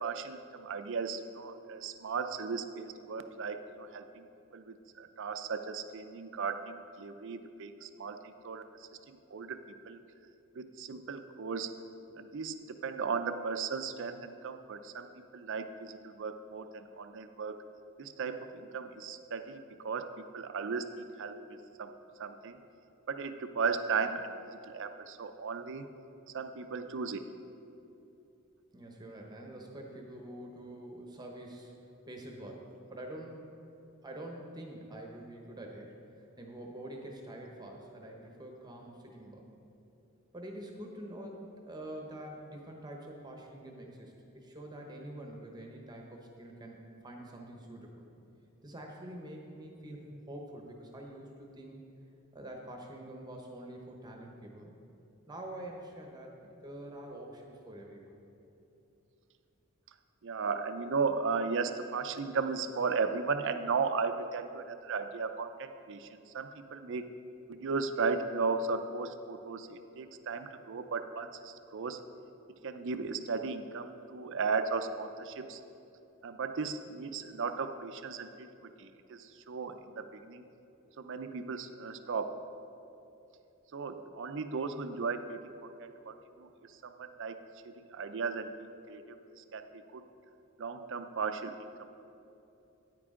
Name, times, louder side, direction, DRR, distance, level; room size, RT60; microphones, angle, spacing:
voice 1, 0.0-4.3 4.5-9.6 9.8-10.0 10.5-11.8 12.2-17.6 18.0-21.4 21.8-21.9 22.2-22.6 23.1-25.9 26.3-27.2 60.2-67.2 67.5-72.0 72.6-75.6 76.2-80.4 81.0-82.4 83.7-87.4 87.6-90.0 90.6-91.7, right 5 dB, 60° right, 9 dB, 0.5 m, -36 dB
voice 2, 28.7-31.8 32.1-33.5 34.0-36.0 36.4-39.4 40.3-48.0 48.6-51.8 52.3-54.8 55.2-58.0, right 1 dB, 20° right, 1 dB, 0.9 m, -46 dB
9.4 x 9.4 x 3.7 m, 2.9 s
head